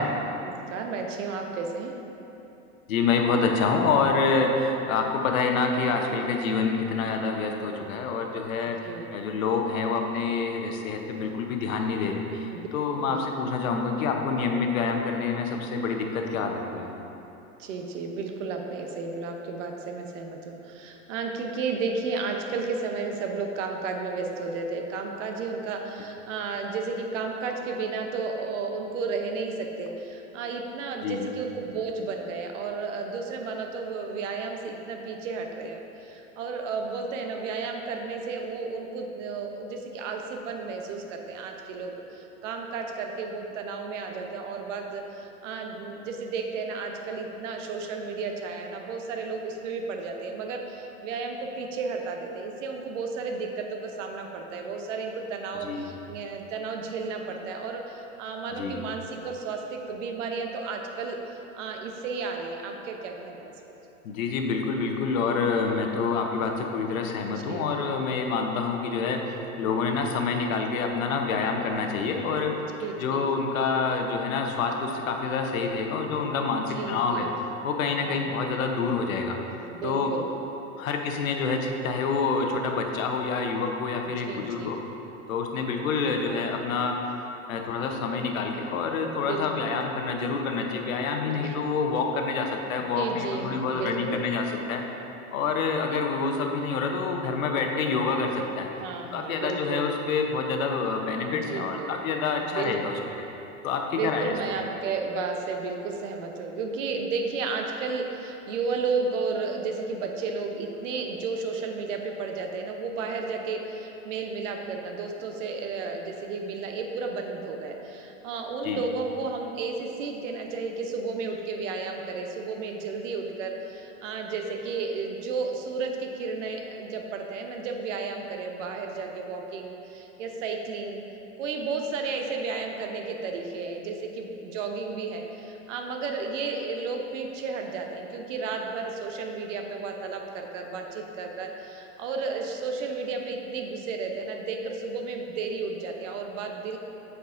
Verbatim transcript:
नमस्कार, मैं अच्छी हूँ, आप कैसे हैं? जी, मैं भी बहुत अच्छा हूँ और आपको पता है ना कि आजकल का जीवन कितना ज़्यादा व्यस्त हो चुका है और जो है जी, अ, जो लोग हैं वो अपने सेहत पे बिल्कुल भी ध्यान नहीं दे रहे। तो मैं बिल्कुल। आपसे पूछना चाहूँगा कि आपको नियमित व्यायाम करने में सबसे बड़ी दिक्कत क्या लगती है? जी, जी, बिल्कुल आपने सही बोला, आपकी बात से मैं सहमत हूँ। अ, क्योंकि देखिए आजकल के समय में सब लोग काम-काज में व्यस्त हो जाते हैं। काम-काज ही उनका अ, जैसे कि काम-काज के बिना तो अ, उनको रह नहीं सकते। अ, इतना जी। जैसे कि उनको बोझ बन गए और अ, दूसरे मानो तो वो व्यायाम से इतना पीछे हट रहे हैं। और अ, बोलते हैं ना व्यायाम करने से वो उनको अ, जैसे कि आलसीपन महसूस करते हैं आज के लोग। काम-काज करके बहुत तनाव में आ जाते हैं और बाद अ, जैसे देखते हैं ना आजकल इतना सोशल मीडिया छाया है ना, बहुत सारे लोग उसमें भी पड़ जाते हैं, मगर व्यायाम को पीछे हटा देते हैं। इससे उनको बहुत सारी दिक्कतों का सामना पड़ता है, बहुत सारे इनको तनाव जी, अ, तनाव झेलना पड़ता है और अ, मानो जी। कि मानसिक और स्वास्थ्यिक बीमारियाँ तो आजकल अ, इससे ही आ रही है। आपका क्या ख़्याल है इस पर? जी। जी, जी, बिल्कुल, बिल्कुल और मैं तो आपकी बात से पूरी तरह सहमत हूँ जी, और मैं ये मानता हूँ कि जो है लोगों ने ना समय निकाल के अपना ना व्यायाम करना चाहिए और जी, जो जी। उनका जो है ना स्वास्थ्य उससे काफ़ी ज़्यादा सही रहेगा और जो उनका मानसिक जी, तनाव है, जी। वो कहीं न कहीं बहुत ज़्यादा दूर हो जाएगा। तो बिल्कुल। हर किसी ने जो है च चाहे वो छोटा बच्चा हो या युवक हो या फिर एक जी, बुजुर्ग जी। हो, तो उसने बिल्कुल जो है अपना अ, थोड़ा-सा समय निकाल के और थोड़ा-सा बिल्कुल। व्यायाम करना ज़रूर करना चाहिए। व्यायाम ही नहीं तो वो वॉक करने जा सकता है, जी, वॉक नहीं जी। तो थोड़ी बहुत रनिंग बिल्कुल। करने जा सकता है। और अगर वो सब भी नहीं हो रहा तो घर में बैठ के योगा कर सकता है। तो हाँ, काफ़ी हाँ, ज़्यादा जो है बिल्कुल। उसपे बहुत ज़्यादा अ, बेनिफिट्स हैं जी, और जी। काफ़ी ज़्यादा अच्छा रहेगा बिल्कुल। उसपे। तो आपकी क्या राय बिल्कुल, है इस मैं पे? आपके बात से बिल्कुल सहमत हूँ क्योंकि देखिए आजकल युवा लोग और जैसे कि बच्चे लोग इतने जो सोशल मीडिया पे पड़ जाते हैं ना, वो बाहर जाके मेल-मिलाप करना, दोस्तों से अ, जैसे कि मिलना, ये पूरा बंद हो गया है। अ, उन जी। लोगों को हम ऐसी सीख देना चाहिए कि सुबह में उठ के व्यायाम करें, सुबह में जल्दी उठकर अ, जैसे कि अ, जो सूरज की किरणें जब पड़ते हैं ना, जब व्यायाम करें, बाहर जाके वॉकिंग या साइक्लिंग कोई बहुत सारे ऐसे व्यायाम करने के तरीके हैं जैसे कि जॉगिंग भी है अ, मगर ये लोग पीछे हट जाते हैं क्योंकि रात भर सोशल मीडिया पे वार्तालाप कर कर बातचीत कर कर और सोशल मीडिया पे इतने घुसे रहते हैं ना देखकर सुबह में देरी उठ जाती है और बात दिल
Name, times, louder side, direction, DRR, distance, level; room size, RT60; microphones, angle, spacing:
voice 1, 0.4-1.9 8.8-9.1 12.5-12.7 12.9-13.2 17.6-63.5 67.5-67.7 72.8-73.3 76.7-77.3 78.0-78.4 79.7-80.3 84.2-84.8 89.2-89.7 91.3-91.5 93.0-94.3 98.8-99.9 101.3-101.9 102.4-103.0 103.9-131.0 131.4-146.8, right 4 dB, 65° right, 3 dB, 0.8 m, -33 dB
voice 2, 2.9-8.8 9.1-16.9 31.0-31.3 55.6-55.9 58.6-58.8 64.0-69.2 69.6-72.5 73.0-77.3 77.6-79.4 79.8-80.1 80.8-84.8 85.3-87.0 87.5-94.8 95.3-98.7 99.1-103.3 103.6-104.3 118.6-118.8, left 4 dB, 75° left, 3 dB, 0.8 m, -27 dB
8.1 x 4.7 x 2.5 m, 3.0 s
hypercardioid pair, 130°, 41 cm